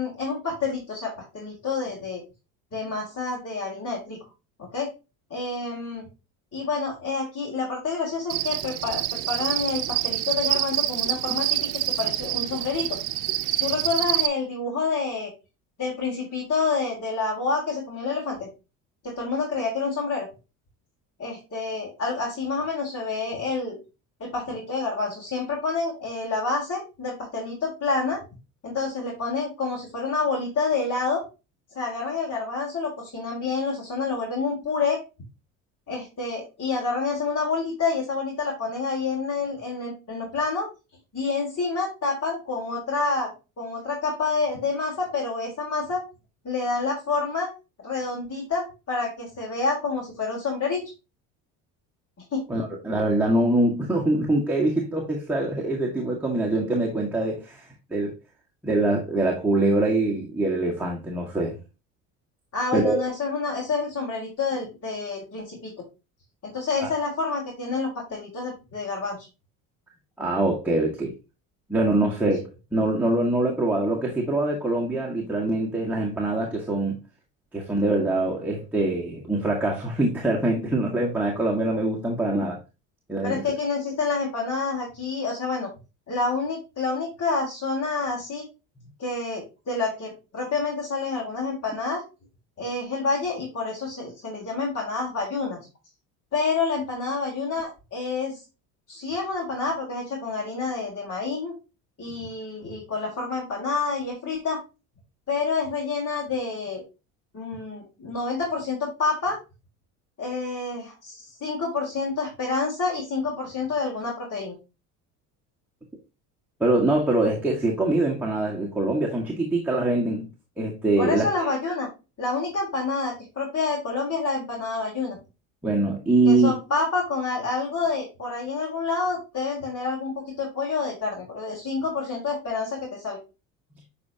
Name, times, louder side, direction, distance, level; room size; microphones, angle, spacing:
voice 1, 0.0-2.2 2.7-4.3 4.6-4.9 5.3-6.1 6.5-11.7 12.0-13.0 13.6-15.3 15.8-18.5 19.0-20.3 21.2-23.8 24.2-28.2 28.6-31.2 31.7-35.0 35.9-40.7 41.1-46.0 46.4-47.5 47.8-50.8 52.3-52.5 62.5-65.7 66.4-69.3 83.2-85.7 86.1-88.5 89.0-92.0 92.6-95.6 96.3-98.4 98.9-101.5 102.0-104.6 105.3-106.8 107.3-109.4 110.2-114.5 121.0-121.9 122.2-125.2 126.2-133.2, left 4 dB, 35° left, 4.1 m, -28 dB
Cricket, 8.3-14.3, right 15 dB, 70° right, 0.7 m, -26 dB
voice 2, 52.5-58.1 58.6-61.6 62.7-63.0 66.8-66.9 70.2-71.1 71.7-77.0 77.5-82.6 83.1-83.4 116.6-120.3 120.6-121.3 125.6-126.5, right 2 dB, 5° right, 1.9 m, -24 dB
8.4 x 5.0 x 2.8 m
supercardioid pair, 80°, 42 cm